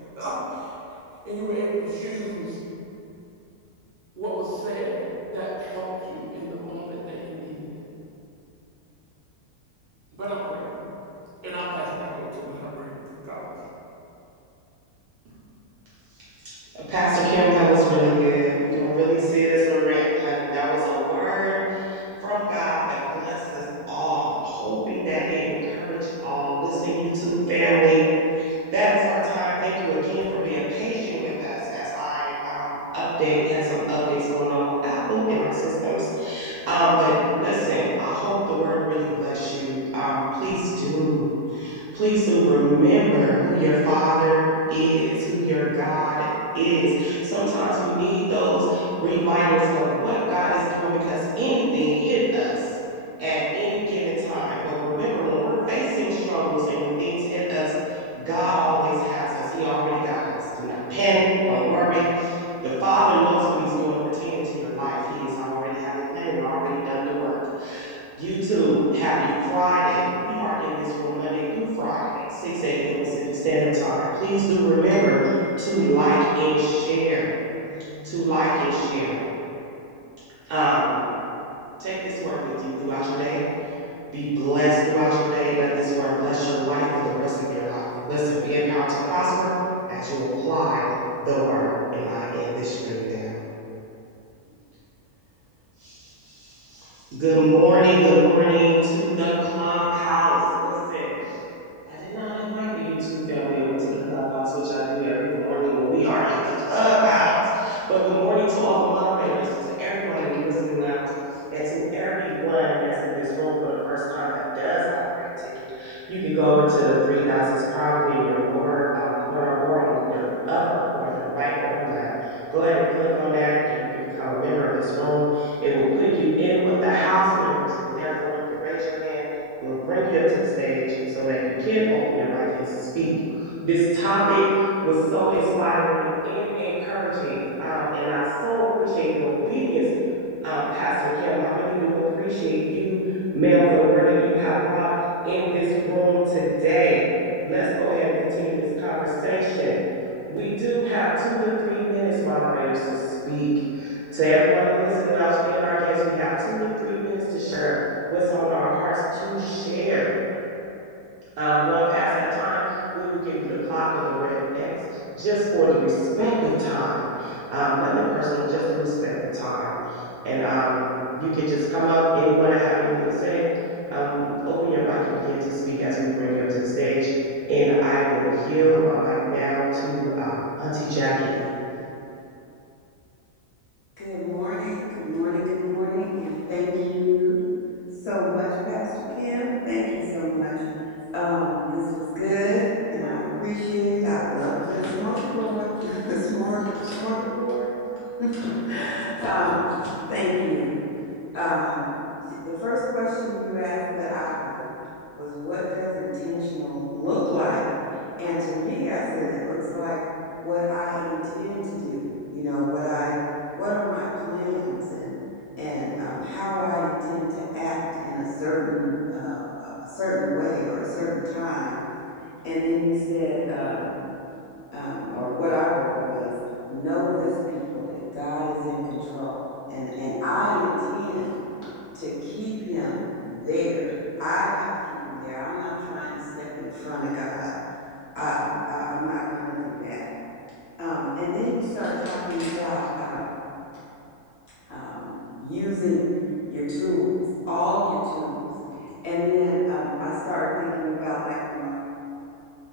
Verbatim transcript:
God, and you were able to choose what was said that helped you in the moment that you needed. But I'm praying, and I'll pass that over to my friend, God. Pastor Kim, that was really good. You know, really see it as a wreck. Like, that was a word from God that blessed us all, hoping that it encouraged all. Listen, YouTube family, that is our time. Thank you again for being patient with us as I um, update, had some updates going on with Apple in my systems. Um, but listen, I hope the word really bless you. Um, please do. Please do remember who your Father is, who your God is. Sometimes we need those reminders of what God is doing because anything hit us at any given time. But remember, when we're facing struggles and when things hit us, God always has us. He already got us. Do not panic. Don't worry. The Father knows what He's doing pertaining to your life. He is already have a plan and already done the work. YouTube, happy Friday. We are in this room Monday through Friday, six a.m. Pacific Standard Time. Please do remember to like and share. To like and share. Um, take this word with you throughout your day. Be blessed throughout your day. Let this word bless your life for the rest of your life. Listen, be empowered to prosper as you apply the word. And I end this stream there. Good morning, good morning to the Clubhouse. Listen, I did not invite the YouTube family over to the Clubhouse, which I do every morning when we are in the Clubhouse. But good morning to all the moderators, to everyone in the listening lounge, and to everyone that's in this room for the first time that does have a red ticket. You can go over to the three dots. It's probably in your lower um, corner or on your upper corner, right or left. Go ahead and click on that, and you can become a member of this room. It will put you in with the house members, and therefore you can raise your hand. We'll bring you up to the stage so that you can open your mic and speak. This topic was so inspiring and encouraging, um, and I so appreciate the obedience, um, Pastor Kim. I really do appreciate you, ma'am, for the word that you have brought in this room today. Let's go ahead and continue this conversation. We do have two to three minutes, moderators, to speak. To everyone in the listening lounge and our guests, we have two to three minutes to share what's on our hearts to share. Um, going past that time, we will give you the clock or the red X just for the respect of time. Um, nothing personal, just the respect of time. And um, you can just come up, anyone that have anything to say, um, open your mic and begin to speak as we bring you up to the stage. And I will yield my mic now to um, Auntie Jackie. Good morning, good morning, good morning, and thank you so much, Pastor Kim. Thank you so much. Um, this was good, and I appreciate it. I love the smorgasbord. The smorgasbord. um, thank you. Um, the first question you asked that I heard was, what does intentional look like? And to me, I said, it looks like what I intend to do. You know, what I What are my plans and and um, how I intend to act in a certain uh, a certain way or a certain time? And then you said, um, um, or what I wrote was, know this, people, that God is in control, and and I intend to keep Him there. I have to keep Him there. I'm not trying to step in front of God. I, I I'm not going to do that. Um, and then you start talking about. Um, Um, using your tools, all your tools. And then um, I started thinking about, like, from a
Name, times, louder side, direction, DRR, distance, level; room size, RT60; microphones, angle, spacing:
voice 1, 0.2-1.0 1.2-2.6 4.2-7.9 10.1-10.9 11.4-13.5, right 1 dB, 50° right, -9 dB, 0.6 m, -31 dB
voice 2, 16.7-28.0 28.4-46.3 46.5-52.7 53.2-77.3 77.6-79.2 80.5-81.0 81.8-83.4 84.1-89.5 89.9-90.8 91.2-93.3 95.8-101.4 101.9-111.0 111.5-115.3 115.6-129.2 129.6-139.8 140.4-144.9 145.2-147.0 147.4-149.8 150.3-157.7 158.1-160.1 161.4-173.5 173.9-177.1 177.5-181.4, right 1 dB, 75° right, -9 dB, 1.0 m, -23 dB
voice 3, 184.0-187.4 188.0-190.5 191.1-197.7 198.2-200.8 201.3-201.9 202.3-204.6 205.1-207.6 208.1-210.0 210.4-215.1 215.6-221.8 222.4-223.9 224.7-226.3 226.7-231.3 231.9-237.5 238.1-240.1 240.8-243.3 244.7-246.1 246.5-248.4 249.0-251.8, left 1 dB, 60° left, -10 dB, 0.7 m, -26 dB
2.5 x 2.2 x 3.0 m, 2.8 s
omnidirectional pair, 1.6 m